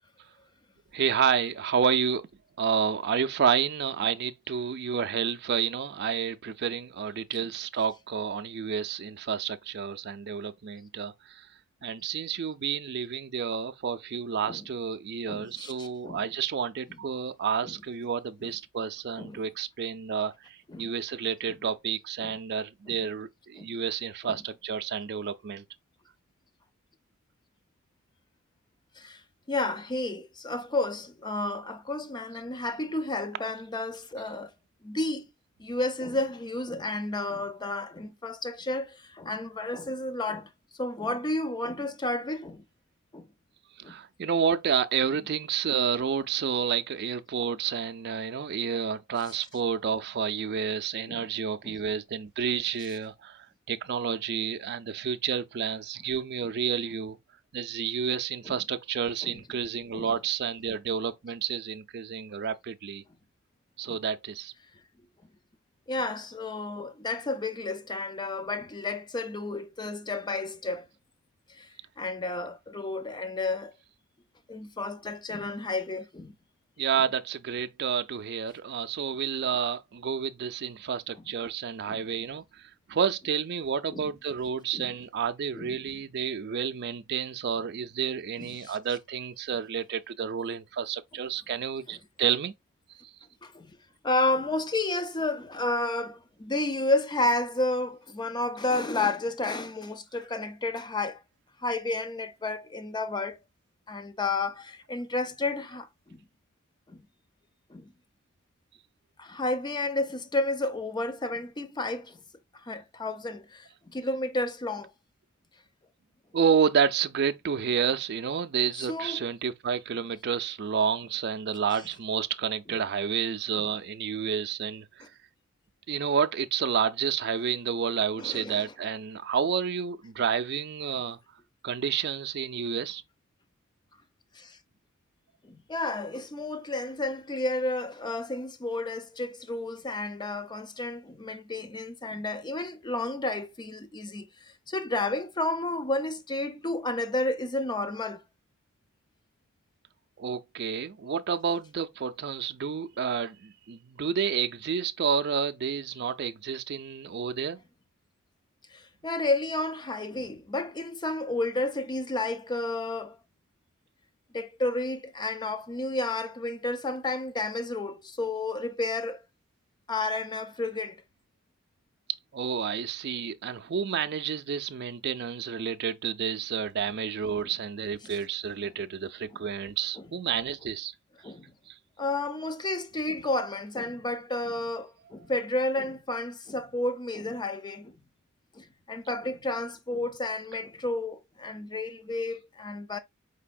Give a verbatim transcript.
Hey, hi, how are you? Uh, are you fine? Uh, I need to your help. Uh, you know, I preparing a detailed stock uh, on U S infrastructures and development. Uh, and since you've been living there for a few last uh, years, so I just wanted to ask you are the best person to explain uh, U S related topics and uh, their U S infrastructures and development. Yeah, hey, so of course, uh, of course, man, and happy to help. And thus, uh, the U S is a huge and uh, the infrastructure and virus is a lot. So, what do you want to start with? You know what? Uh, everything's uh, roads, so like airports and uh, you know air transport of uh, U S, energy of U S, then bridge uh, technology and the future plans. Give me a real view. There's the U S infrastructures increasing lots and their developments is increasing rapidly. So that is. Yeah, so that's a big list, and uh, but let's uh, do it uh, step by step. And uh, road and uh, infrastructure and highway. Yeah, that's a great uh, to hear. Uh, so we'll uh, go with this infrastructures and highway. You know, first tell me what about the roads and are they really they well maintained or is there any other things uh, related to the road infrastructures? Can you j- tell me? Uh, mostly, yes. Uh, uh, the U S has uh, one of the largest and most connected high, highway and network in the world, and the interested hi- highway and system is over seventy-five thousand kilometers long. Oh, that's great to hear. You know, there's a So, seventy-five kilometers long and the large most connected highways uh, in U S and you know what it's the largest highway in the world, I would say that. And how are you driving uh, conditions in US? yeah, smooth lens and clear uh, uh, things board, uh, strict rules and uh, constant maintenance and uh, even long drive feel easy. So driving from uh, one state to another is a normal. Okay, what about the photons? Do uh, do they exist or uh, they is not exist in over there? Yeah, really on highway, but in some older cities like uh, Detroit and of New York, winter sometimes damage road. So repair are an uh, frequent. Oh, I see. And who manages this maintenance related to this uh, damaged roads and the repairs related to the frequents? Who manage this? Uh, mostly state governments and but uh, federal and funds support major highway and public transports and metro and railway and bus.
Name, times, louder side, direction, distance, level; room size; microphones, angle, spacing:
voice 1, 0.9-2.2 2.6-11.5 11.8-25.6 43.9-57.2 57.5-63.0 63.8-64.5 76.8-92.5 116.3-124.9 125.9-131.2 131.6-133.0 150.2-157.6 172.3-180.9 181.7-181.8, right 7 dB, 50° right, 0.5 m, -30 dB
voice 2, 15.3-16.3 19.2-19.4 20.7-20.9 22.2-22.3 22.9-23.0 23.6-23.7 24.2-24.4 29.0-29.2 29.5-34.5 34.8-35.2 35.6-40.5 40.8-42.6 43.1-43.3 43.8-44.0 51.1-51.3 51.6-51.8 58.5-58.6 59.2-59.4 59.9-60.1 63.9-64.0 65.9-70.9 71.5-71.7 72.0-73.7 74.5-76.3 81.9-82.1 83.9-84.1 84.7-84.9 85.6-85.7 88.4-88.8 93.4-93.7 94.0-101.2 101.6-103.4 103.9-106.2 106.9-107.0 107.7-107.9 109.2-112.2 112.6-114.9 118.8-119.2 123.5-123.7 128.2-128.7 134.4-134.6 135.4-148.2 158.7-163.2 164.3-169.2 169.9-171.0 181.2-181.5 182.0-187.9 188.5-193.0, left 2 dB, 20° left, 0.5 m, -31 dB
5.0 x 3.4 x 2.2 m
head